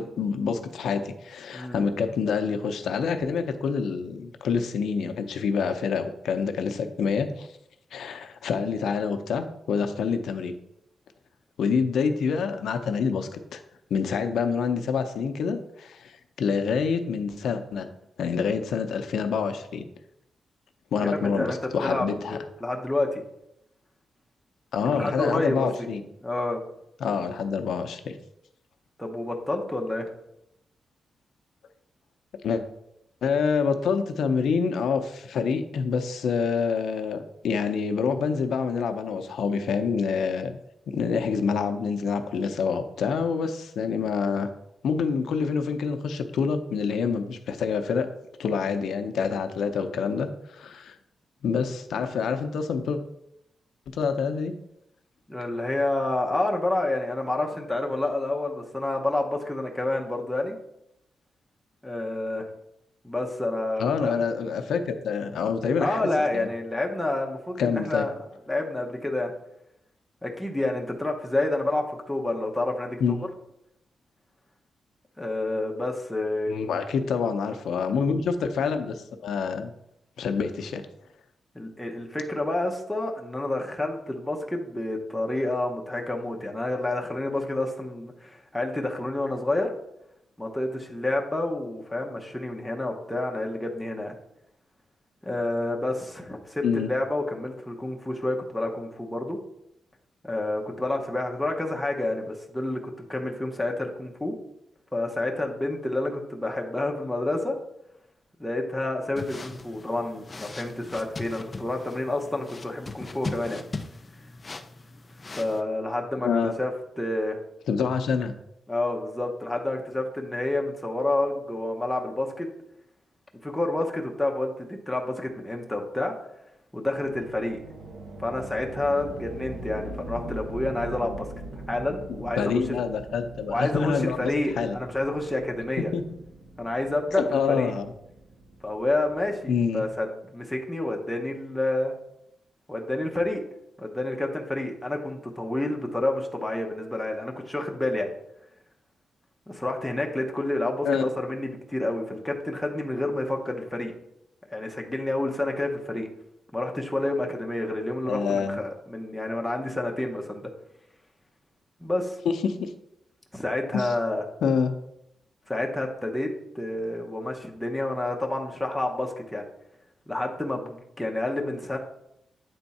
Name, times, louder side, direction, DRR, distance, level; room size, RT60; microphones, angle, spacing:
voice 1, 0.0-7.5 7.9-10.5 11.6-13.6 13.9-17.9 18.2-19.8 20.9-22.4 24.7-26.0 27.0-28.2 32.4-32.6 33.2-40.6 40.9-44.5 44.8-48.1 48.4-51.0 51.4-53.0 53.9-54.5 63.8-66.0 66.3-66.5 67.6-68.1 73.0-73.3 76.5-79.7 80.2-80.8 96.6-96.9 116.2-116.5 117.7-118.3 132.4-134.8 135.9-136.2 137.1-137.9 139.5-139.8 150.8-151.0 158.1-158.6 162.4-162.7 163.7-163.9 164.4-164.7, left 6 dB, 85° left, 7 dB, 0.6 m, -27 dB
voice 2, 1.5-1.8 21.0-23.2 24.9-25.9 26.2-26.6 29.0-30.1 55.3-60.6 61.8-62.4 63.0-64.2 65.8-68.1 68.5-69.3 70.2-73.2 75.2-76.5 81.5-89.7 90.4-94.2 95.2-99.4 100.2-104.3 104.9-107.6 108.4-113.6 115.4-116.7 117.0-117.4 118.7-122.5 123.4-126.1 126.7-127.6 128.2-131.3 131.7-132.8 133.5-135.9 136.6-137.7 138.6-141.9 142.7-143.4 143.8-148.1 149.5-153.9 154.5-156.1 156.5-160.5 161.8-162.2 163.3-164.2 165.5-169.4 170.1-171.8, left 2 dB, 5° left, 0 dB, 0.8 m, -29 dB
sound 1, 109.2-115.6, left 3 dB, 25° left, 0.4 m, -39 dB
sound 2, 127.0-140.0, right 2 dB, 80° right, 1.2 m, -42 dB
8.6 x 3.5 x 4.1 m, 0.81 s
wide cardioid pair, 175°, 0 cm